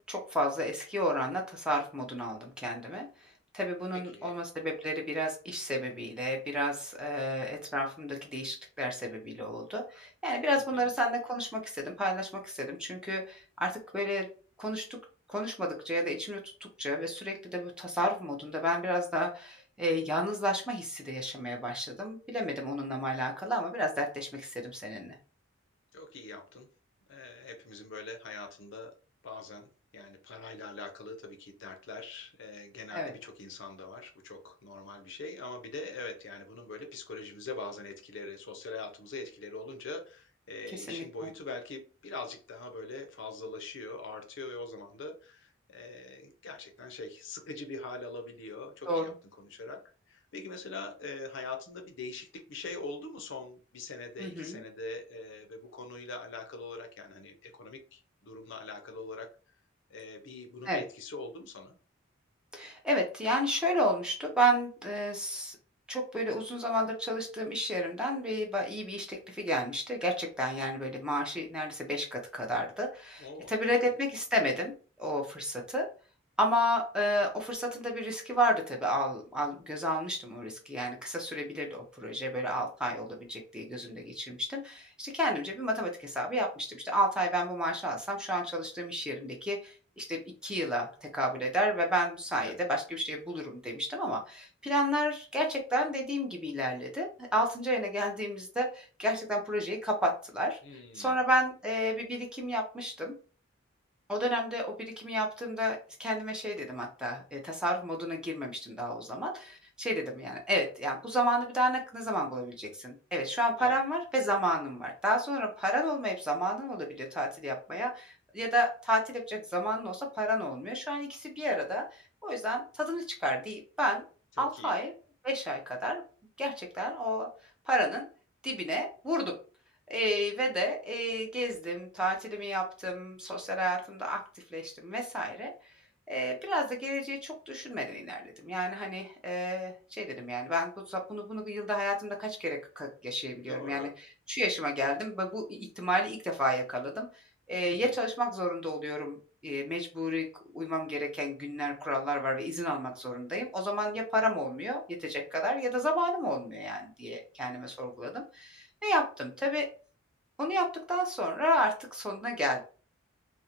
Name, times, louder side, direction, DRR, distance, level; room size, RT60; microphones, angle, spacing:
voice 1, 0.1-14.3 14.6-14.8 15.3-16.4 16.8-25.2 32.9-33.1 40.9-41.0 48.9-49.1 54.2-54.6 60.7-60.8 62.5-65.6 65.9-74.7 75.0-75.9 76.4-100.6 100.9-103.1 104.1-124.0 124.4-124.9 125.2-126.0 126.4-127.3 127.7-128.1 128.4-129.4 129.9-135.5 136.1-143.9 144.3-147.1 147.5-150.3 150.5-159.7 160.4-162.6, equal, 5° right, 0 dB, 0.5 m, -31 dB
voice 2, 3.9-4.3 10.7-10.8 25.9-26.7 27.1-28.9 29.2-49.1 49.4-49.8 50.1-59.3 59.9-61.8 73.2-73.9 92.3-92.5 100.6-101.2 113.6-113.8 124.4-124.8 143.4-143.9 147.7-147.9, left 3 dB, 65° left, 5 dB, 0.5 m, -43 dB
2.5 x 2.1 x 2.7 m, 0.37 s
head